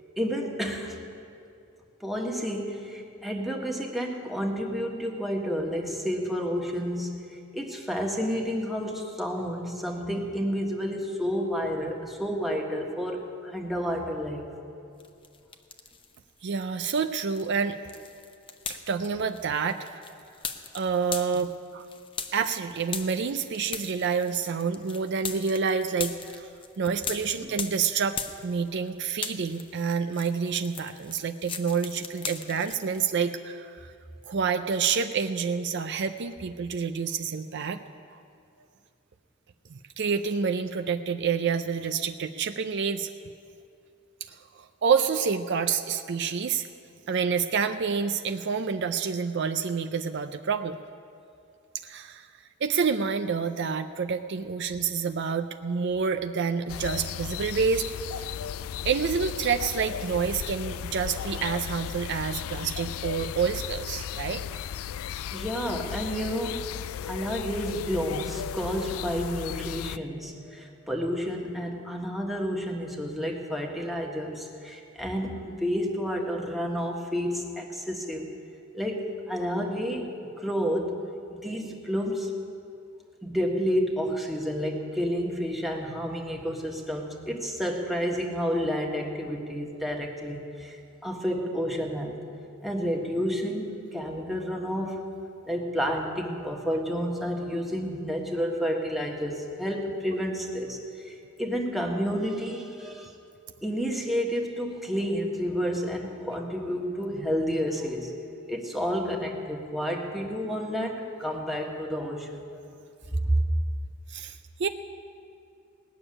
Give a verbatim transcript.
Even policy advocacy can contribute to quieter, like safer oceans. It's fascinating how sound, something invisible, is so viral, so vital for underwater life. Yeah, so true. And talking about that, uh, absolutely. I mean, marine species rely on sound more than we realize. Like, noise pollution can disrupt mating, feeding, and migration patterns. Like, technological advancements like quieter ship engines are helping people to reduce this impact, creating marine protected areas with restricted shipping lanes also safeguards species. Awareness campaigns inform industries and policymakers about the problem. It's a reminder that protecting oceans is about more than just visible waste. Invisible threats like noise can just be as harmful as plastic or oil spills, right? Yeah, and you know, allergies blocks caused by nutrients, pollution, and another ocean issues like fertilizers and wastewater runoff feeds excessive. Like algae growth, these blooms deplete oxygen, like killing fish and harming ecosystems. It's surprising how land activities directly affect ocean health and reducing chemical runoff, like planting buffer zones or using natural fertilizers, help prevent this. Even community initiatives to clean rivers and contribute to healthier seas. It's all connected. What we do on land, come back to the ocean. Yeah,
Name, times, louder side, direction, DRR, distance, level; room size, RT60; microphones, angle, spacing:
voice 1, 0.2-1.0 2.0-7.3 7.5-14.5 27.4-27.5 65.3-66.7 67.0-78.3 78.7-81.0 81.3-82.3 83.2-92.2 92.6-95.0 95.4-103.1 103.6-108.2 108.5-112.6 113.2-113.4, equal, ahead, 0 dB, 1.5 m, -30 dB
sound 1, 15.0-16.2 16.5-28.9 29.1-33.0, left 5 dB, 25° left, 0.7 m, -39 dB
voice 2, 16.4-17.8 18.7-19.9 20.7-21.9 22.3-26.5 26.8-33.9 34.3-37.8 38.1-38.2 39.7-43.1 44.3-46.7 47.1-50.8 51.8-52.3 52.6-57.9 58.2-58.3 58.8-64.4 114.1-114.7, right 6 dB, 55° right, 7 dB, 0.5 m, -28 dB
sound 2, 56.7-70.0, left 9 dB, 90° left, 0.3 m, -35 dB
18.5 x 7.1 x 9.8 m, 2.5 s
head